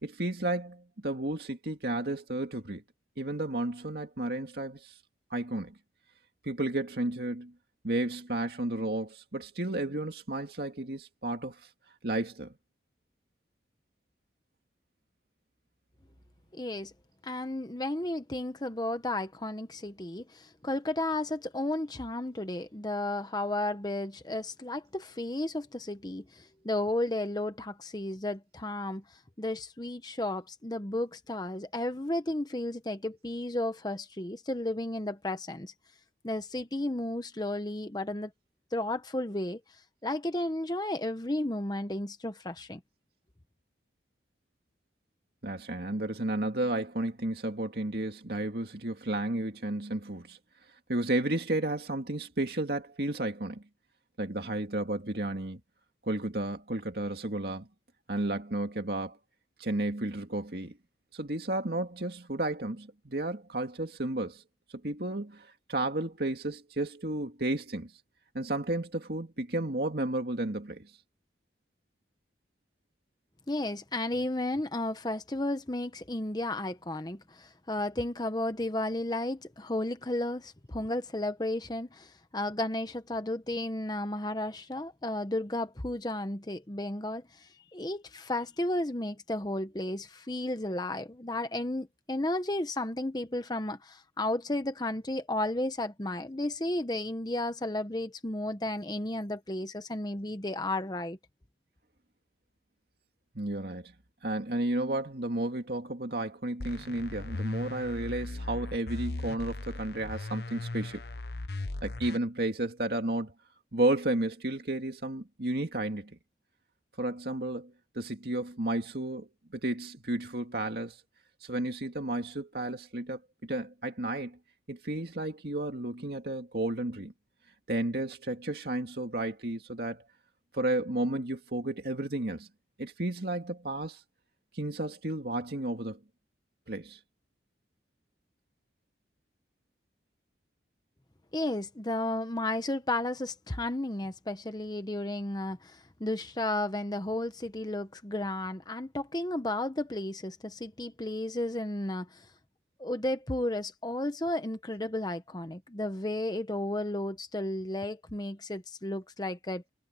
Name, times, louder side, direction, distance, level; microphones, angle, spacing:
voice 1, 0.0-2.8 3.2-4.9 5.3-5.7 6.4-7.5 7.8-11.6 12.0-12.5 45.4-50.4 50.9-53.6 54.2-55.6 56.0-57.7 58.1-59.2 59.6-60.7 61.1-64.4 64.7-67.9 68.3-70.9 103.3-103.9 104.2-111.0 111.8-113.3 113.7-116.1 117.0-121.0 121.4-124.4 124.7-127.1 127.7-130.0 130.5-132.5 132.8-134.0 134.5-136.0 136.7-137.0, right 1 dB, 60° right, 2.3 m, -32 dB
voice 2, 16.5-16.9 17.2-35.7 36.2-38.3 38.7-39.6 40.0-42.8 73.5-101.2 141.3-152.3 152.8-159.7, left 1 dB, 20° left, 1.0 m, -33 dB
sound 1, 106.6-112.2, left 2 dB, 60° left, 1.0 m, -38 dB
head